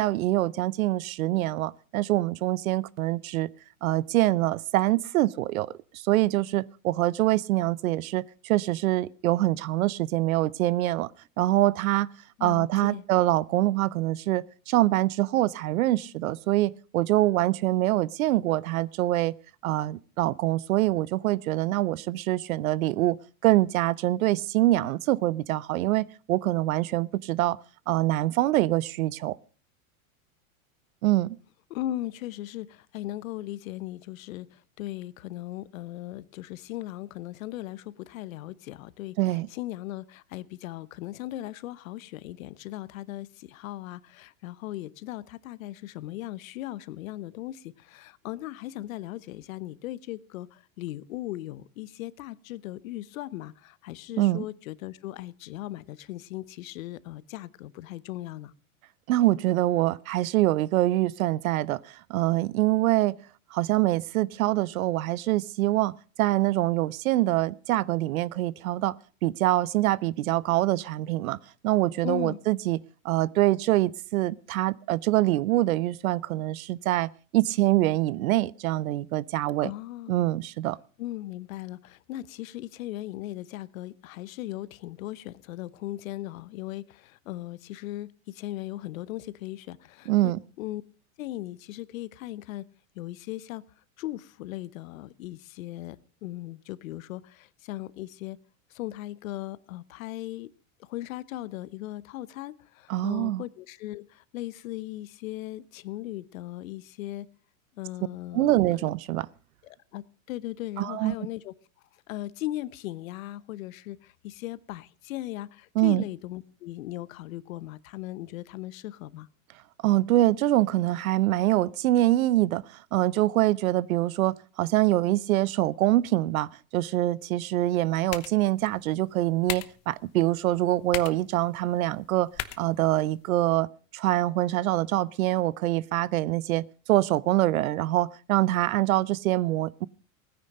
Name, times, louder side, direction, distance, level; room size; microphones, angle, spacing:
voice 1, 0.0-3.5 3.8-11.1 11.4-12.1 12.4-19.3 19.6-23.2 23.4-27.6 27.9-29.4 31.0-31.4 39.2-39.5 54.2-54.4 59.1-63.2 63.5-68.9 69.2-71.4 71.6-72.8 73.0-79.7 80.1-80.8 90.1-90.4 102.9-103.4 108.3-109.3 110.8-111.1 115.8-116.0 119.8-132.3 132.6-133.7 133.9-139.9, right 16 dB, 75° right, 0.7 m, -25 dB
voice 2, 12.4-13.0 31.7-58.5 72.0-72.4 79.6-80.1 81.0-90.3 90.6-90.8 91.2-92.6 92.9-93.6 94.0-98.4 98.7-100.5 100.8-107.3 107.8-108.8 109.6-111.5 112.1-119.3, left 15 dB, 70° left, 1.0 m, -38 dB
sound 1, 127.6-133.6, left 15 dB, 35° left, 1.0 m, -41 dB
16.5 x 9.8 x 6.4 m
supercardioid pair, 135°, 43 cm